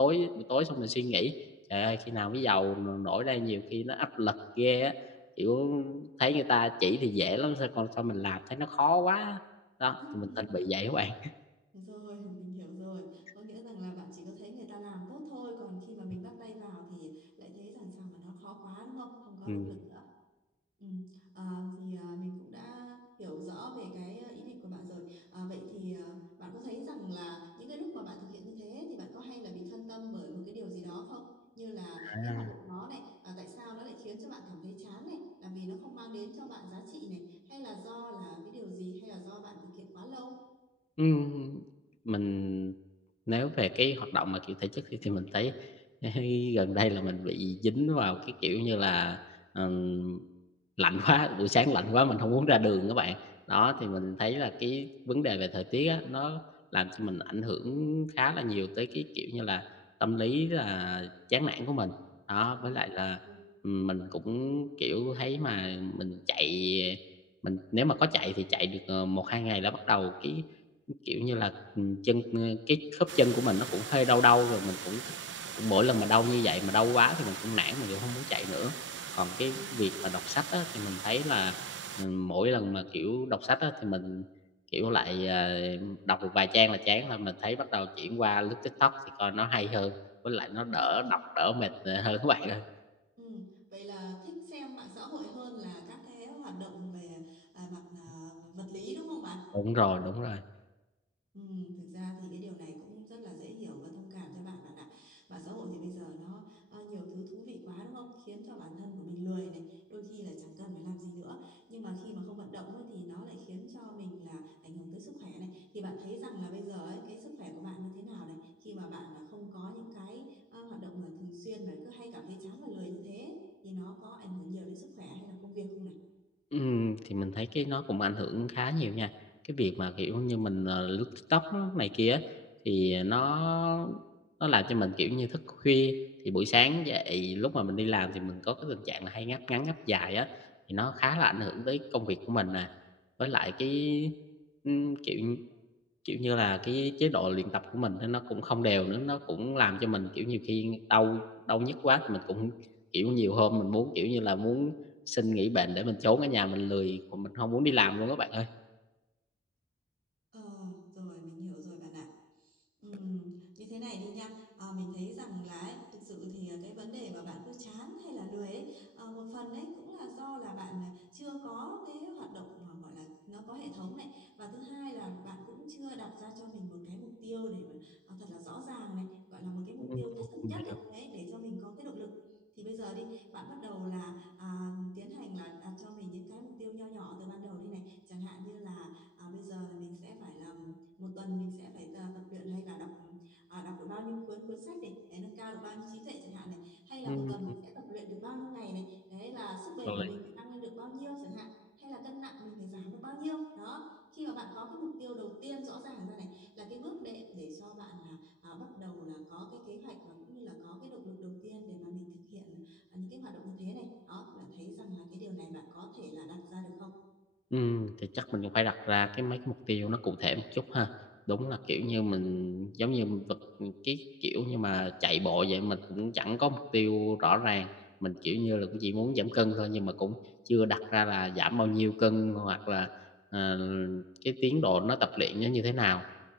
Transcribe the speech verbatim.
Tối buổi tối xong mình suy nghĩ, trời ơi, khi nào mới giàu n nổi đây, nhiều khi nó áp lực ghê á, kiểu, thấy người ta chỉ thì dễ lắm, sao còn sao mình làm thấy nó khó quá. Đó, thì mình từng bị vậy á bạn. Rồi, mình hiểu rồi. Có nghĩa rằng là bạn chỉ có thấy người ta làm tốt thôi, còn khi mà mình bắt tay vào thì lại thấy rằng sao mà nó khó quá, đúng không? Không có động Ừm. lực nữa. Ừm, ờ, thì, ờ, mình cũng đã hiểu rõ về cái, ơ, ý định của bạn rồi. Ờ, vậy thì, ờ, bạn có thấy rằng là những cái lúc mà bạn thực hiện như thế thì bạn có hay là bị phân tâm bởi một cái điều gì đó không? Như là cái hoạt À. động đó này, ờ, tại sao nó lại khiến cho bạn cảm thấy chán này? Là vì nó không mang đến cho bạn giá trị này? Hay là do là cái điều gì? Hay là do bạn thực hiện quá lâu? Ừm, mình nếu về cái hoạt động mà, kiểu, thể chất thì thì mình thấy gần đây là mình bị dính vào cái kiểu như là, ừm, lạnh quá, buổi sáng lạnh quá mình hông muốn ra đường á bạn. Đó, thì mình thấy là cái vấn đề về thời tiết á, nó làm cho mình ảnh hưởng khá là nhiều tới cái, kiểu như là, tâm lý là chán nản của mình. Đó, với lại là, ừm, mình cũng, kiểu, thấy mà mình chạy mình nếu mà có chạy thì chạy được, ờ, một hai ngày là bắt đầu cái, kiểu như là, ừm, chân ơ, cái khớp chân của mình nó cũng hơi đau đau, rồi mình cũng mỗi lần mà đau như vậy mà đau quá thì mình cũng nản, mình cũng hông muốn chạy nữa. Còn cái việc mà đọc sách á, thì mình thấy là, ừm, mỗi lần mà, kiểu, đọc sách á, thì mình, kiểu, lại, ờ, đọc được vài trang là chán là mình thấy bắt đầu chuyển qua lướt TikTok thì coi nó hay hơn, với lại nó đỡ đọc, đỡ mệt, ờ, hơn á bạn ơi. Ừm, vậy là thích xem mạng xã hội hơn là các cái hoạt động về, à, mặt, à, v vật lý, đúng không bạn? Đúng rồi, đúng rồi. Ừm, thực ra thì cái điều này cũng rất là dễ hiểu và thông cảm cho bạn, bạn ạ. Mạng xã hội thì bây giờ nó, ơ, nhiều thứ thú vị quá, đúng không? Khiến cho bản thân của mình lười này, đôi khi là chẳng cần phải làm gì nữa. Nhưng mà khi mà không vận động ấy, thì nó lại khiến cho mình là ảnh hưởng tới sức khỏe này. Thì bạn thấy rằng là bây giờ ấy, cái sức khỏe của bạn như thế nào này? Khi mà bạn, à, không có những cái, ơ, hoạt động, ờ, thường xuyên mà cứ hay cảm thấy chán và lười như thế, thì nó có ảnh hưởng nhiều đến sức khỏe hay là công việc không này? Ừm, thì mình thấy cái nó cũng ảnh hưởng khá nhiều nha. Cái việc mà, kiểu như, mình, ờ, lướt TikTok á này kia á, thì nó nó làm cho mình, kiểu như, thức khuya. Thì buổi sáng dậy lúc mà mình đi làm thì mình có cái tình trạng là hay ngáp ngắn, ngáp dài á, thì nó khá là ảnh hưởng tới công việc của mình nè. Với lại cái, ưm, kiểu kiểu như là, cái chế độ luyện tập của mình á nó cũng không đều nữa, nó cũng làm cho mình, kiểu, nhiều khi đau đau nhức quá thì mình cũng, kiểu, nhiều hôm mình muốn, kiểu như là, muốn xin nghỉ bệnh để mình trốn ở nhà mình lười, còn mình hông muốn đi làm luôn á bạn ơi. Ờ, rồi, mình hiểu rồi bạn ạ. Ừm, như thế này đi nha, ờ, mình thấy rằng là ấy, thực sự thì, ờ, cái vấn đề mà bạn cứ chán hay là lười ấy, ờ, một phần ấy cũng là do là bạn, à, chưa có cái hoạt động mà, gọi là, nó có hệ thống này. Và thứ hai là bạn cũng chưa đặt ra cho mình một cái mục tiêu để mà, ờ, thật là rõ ràng này, gọi là, một cái mục Ừm, tiêu thiết thực mình nhất hiểu. ấy, đấy, để cho mình có cái động lực. Thì bây giờ đi, bạn bắt đầu là, à, tiến hành là đặt cho mình những cái mục tiêu nho nhỏ từ ban đầu đi này. Chẳng hạn như là, à, bây giờ là mình sẽ phải làm một tuần mình sẽ phải t tập luyện hay là đọc, ừm, à, đọc được bao nhiêu cuốn cuốn sách này, để nâng cao được bao nhiêu trí tuệ chẳng hạn này. Hay là một Ừm, tuần ừm. mình sẽ tập luyện được bao nhiêu ngày này, đấy, là sức bền của Rồi. mình phải tăng lên được bao nhiêu chẳng hạn, hay là cân nặng mình phải giảm được bao nhiêu. Đó, khi mà bạn có cái mục tiêu đầu tiên rõ ràng ra này, là cái bước đệm để cho bạn là, à, bắt đầu là có cái kế hoạch và cũng như là có cái động lực đầu tiên để mà mình thực hiện, à, những cái hoạt động như thế này. Đó, thì bạn thấy rằng là cái điều này bạn có thể là đặt ra được không? Ừm, thì chắc mình cũng phải đặt ra cái mấy cái mục tiêu nó cụ thể một chút ha. Đúng là, kiểu như, mình giống như vật cái kiểu như mà chạy bộ vậy, mình cũng chẳng có mục tiêu rõ ràng, mình, kiểu như là, cũng chỉ muốn giảm cân thôi nhưng mà cũng chưa đặt ra là giảm bao nhiêu cân hoặc là, ờ, cái tiến độ nó tập luyện nó như thế nào.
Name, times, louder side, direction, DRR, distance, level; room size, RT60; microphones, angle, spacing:
voice 1, 0.0-1.3 1.7-4.9 5.4-9.4 9.8-11.1 19.5-19.7 32.0-32.5 41.0-41.6 42.1-42.7 43.3-45.5 46.0-49.2 49.5-50.2 50.8-53.2 53.5-56.4 56.7-59.6 60.0-61.9 62.3-63.2 63.6-67.0 67.4-70.4 71.1-75.0 75.6-78.7 79.1-81.6 82.0-84.2 84.7-89.9 90.2-92.6 99.5-100.4 126.5-129.1 129.5-132.2 132.6-134.0 134.4-135.9 136.2-140.3 140.7-142.7 143.2-144.1 144.6-145.4 146.0-151.2 151.5-152.5 152.9-154.7 155.1-158.5 179.9-180.1 180.4-180.5 197.1-197.3 199.9-200.1 217.5-220.9 221.3-223.2 223.6-227.7 228.0-230.2 230.5-232.9 233.3-236.0, left 3 dB, 35° left, 11 dB, 0.8 m, -30 dB
voice 2, 10.0-10.5 11.7-20.1 20.8-40.4 62.6-62.7 63.2-63.4 79.5-79.8 90.7-91.1 93.2-99.5 101.3-123.4 123.6-125.9 160.3-162.1 162.8-182.1 182.6-201.5 201.8-217.0, equal, 50° right, 4 dB, 5.7 m, -45 dB
sound 1, 73.1-82.0, right 7 dB, 90° right, 0.9 m, -40 dB
23.5 x 21.0 x 9.0 m, 1.1 s
head